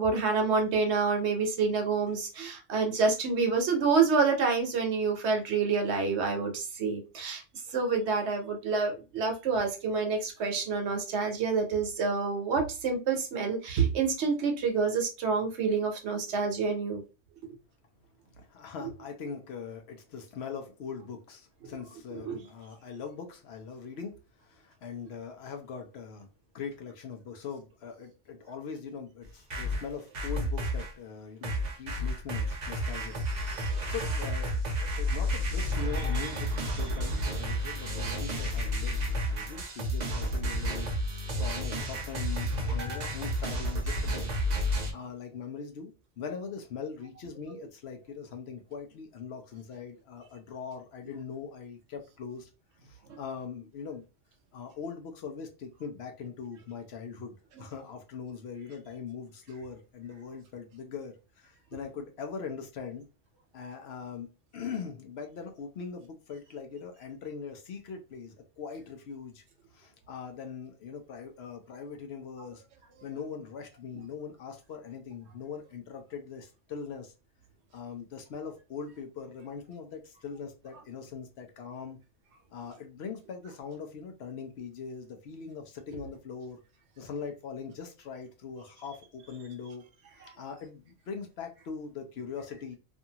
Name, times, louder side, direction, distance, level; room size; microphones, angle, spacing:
voice 1, 0.0-7.4 7.7-17.0 22.2-22.4, right 4 dB, 70° right, 0.9 m, -28 dB
voice 2, 18.4-26.3 26.5-33.1 33.4-40.9 41.4-44.3 44.9-52.5 52.8-54.0 54.5-63.1 63.5-69.4 69.7-72.6 73.0-77.1 77.7-82.0 82.5-86.6 87.0-89.8 90.2-92.8, left 6 dB, 65° left, 0.8 m, -41 dB
sound 1, 29.2-30.9 31.4-44.9, equal, 45° right, 0.6 m, -31 dB
2.7 x 2.3 x 2.7 m
omnidirectional pair, 1.2 m